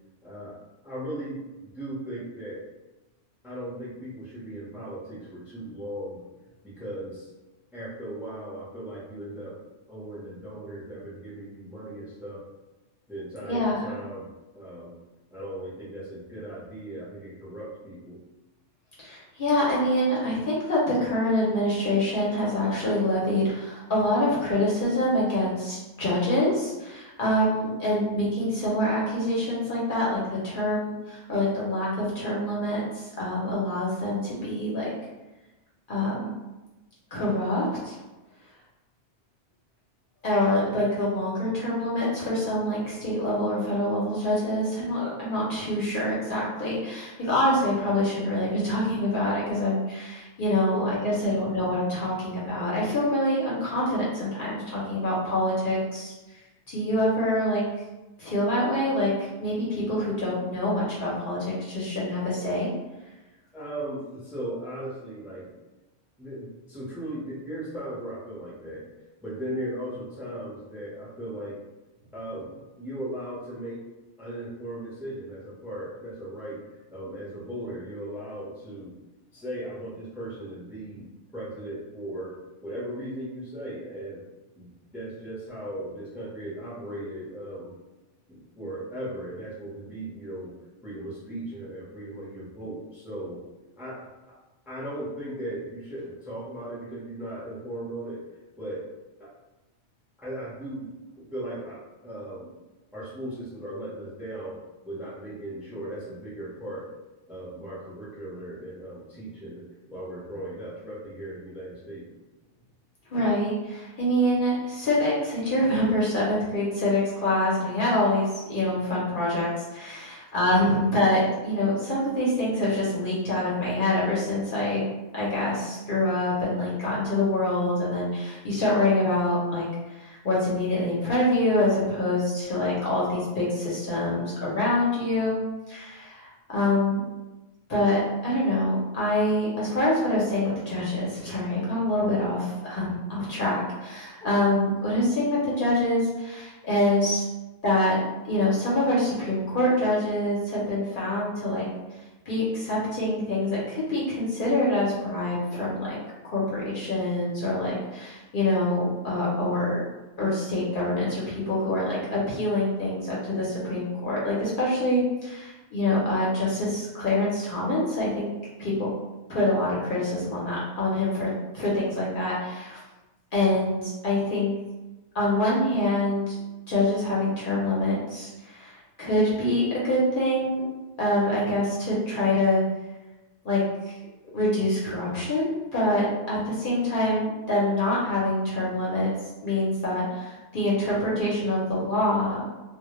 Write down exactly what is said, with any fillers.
Uh, I really do think that I don't think people should be in politics for too long because after a while, I feel like you end up owing the donors that have been giving you money and stuff the entire Yeah. time. Um, I don't really think that's a good idea. I think it corrupts people. Yeah, I mean, I think that the current administration has actually levied a lot of criticism against judges, um, and making similar accusations like that, like the term or like the lack of term limits, um, allows them to be like, um, corrupt or like the longer term limits for some like state level or federal level judges. I'm not I'm not too sure exactly. Like honestly, I probably shouldn't really be talking about it because I'm, you know, I guess I don't know what I'm talking about. I feel really unconfident sometimes talking about politics. Do you ever like feel that way? Like maybe people who don't know much about politics just shouldn't have a say? Um, so honestly, like, th- so truly, th- there's times where I feel like that, but then there's also times that I feel like um, you're allowed to make uninformed decisions. That's a part. That's a right um, as a voter. You're allowed to say, "I want this person to be president for whatever reason you say," and that's just how this country has operated um, forever, and that's what would be, you know, freedom of speech and, and freedom of your vote. So I I don't think that you shouldn't talk about it because you're not informed on it, but I, I do feel like I, um, our school systems are letting us down with not making sure that's a bigger part of our curricular and um, teaching while we're growing up, especially here in the United States. Right. I mean, civics, I do remember seventh grade civics class, and we had all these, you know, fun projects. Um, but you know, some of these things have just leaked out of my head ever since I, I guess, grew up and like got into the world, and then you start worrying about like what's immediately in front of you as opposed to like all of these big systems around you. Um, but I don't know. I, as far as what I was saying with the judges, sorry, I got a little bit off um, off track. Um, what I was saying with the judges is that, you know, some of our Supreme Court judges have been found to like be accepting things that could be considered as bribe from like corporations or like, you know, uh, or or state governments or people who are like appealing things up to the Supreme Court, like especially, you know, uh, Justice Clarence Thomas. I think people put a lot of criticism on that on him for for things like that. And I think on one hand, judges having term limits could be a good thing, um, I guess, to try to like reduce corruption. But at the same time, them not having term limits means that the interpretation of the law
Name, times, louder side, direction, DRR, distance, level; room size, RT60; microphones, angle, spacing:
voice 1, 0.2-0.5 0.8-2.6 3.4-6.2 6.6-7.3 7.7-9.6 9.9-12.4 13.1-14.9 15.3-18.2 50.6-50.8 63.5-65.5 66.2-68.8 69.2-71.6 72.1-72.5 72.8-73.8 74.2-76.6 76.9-78.9 79.3-81.1 81.3-84.2 84.5-87.7 88.3-90.5 90.8-93.4 93.8-94.4 94.7-98.2 98.6-98.8 99.2-99.3 100.2-100.9 101.3-102.5 102.9-106.9 107.3-112.0, right 1 dB, ahead, -8 dB, 0.5 m, -37 dB
voice 2, 13.4-13.9 19.0-32.8 33.2-34.9 35.9-36.3 37.1-38.0 40.2-56.1 56.7-57.6 58.2-62.7 113.1-124.9 125.1-129.7 129.9-135.4 135.7-137.0 137.7-147.3 147.6-151.7 152.3-156.0 156.2-159.8 160.2-168.3 168.6-168.9 169.3-171.3 171.5-172.8 173.3-174.5 175.1-176.3 176.7-180.6 181.0-182.6 183.4-184.0 184.3-189.1 189.4-192.4, left 1 dB, 55° left, -7 dB, 0.7 m, -25 dB
2.1 x 2.0 x 2.9 m, 1.1 s
omnidirectional pair, 1.2 m